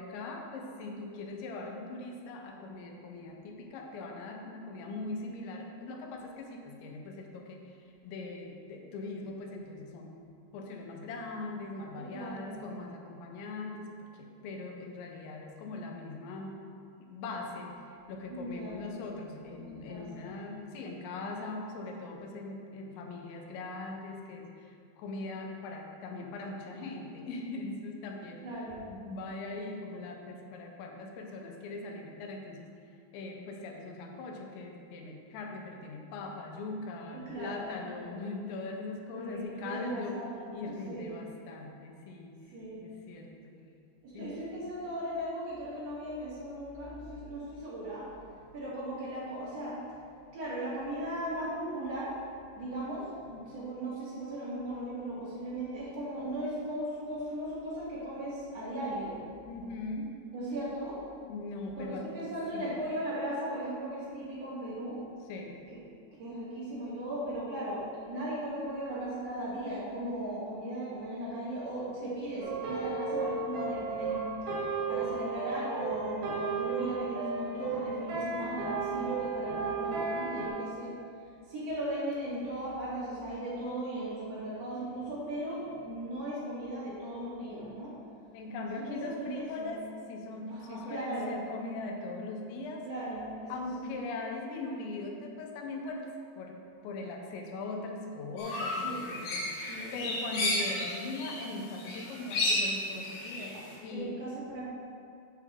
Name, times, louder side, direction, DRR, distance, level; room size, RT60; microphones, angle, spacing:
voice 1, 0.0-7.6 8.0-16.6 17.0-17.7 18.1-28.5 28.9-32.7 33.1-40.2 40.5-42.5 42.8-43.7 44.1-44.4 59.5-60.2 61.3-62.7 65.3-65.6 88.3-92.9 93.5-96.6 96.8-99.5 99.9-103.6 103.8-104.2, left 2 dB, 80° left, 2 dB, 2.8 m, -40 dB
voice 2, 12.0-12.6 18.3-18.9 19.5-20.3 22.0-22.2 28.4-28.8 37.1-38.2 39.1-41.1 42.5-42.8 44.0-48.1 48.5-49.8 50.3-52.1 52.5-59.2 60.3-61.0 61.7-65.0 66.2-74.3 74.9-80.9 81.5-88.0 88.8-89.8 90.5-91.3 92.8-94.0 98.8-99.1 99.7-99.9 103.9-104.6, right 1 dB, 45° right, -10 dB, 2.3 m, -37 dB
sound 1, 72.4-80.5, right 4 dB, 70° right, 4.3 m, -34 dB
sound 2, 98.4-101.5 101.7-103.7, left 2 dB, 65° left, 3.4 m, -32 dB
9.1 x 5.9 x 4.4 m, 2.4 s
omnidirectional pair, 5.6 m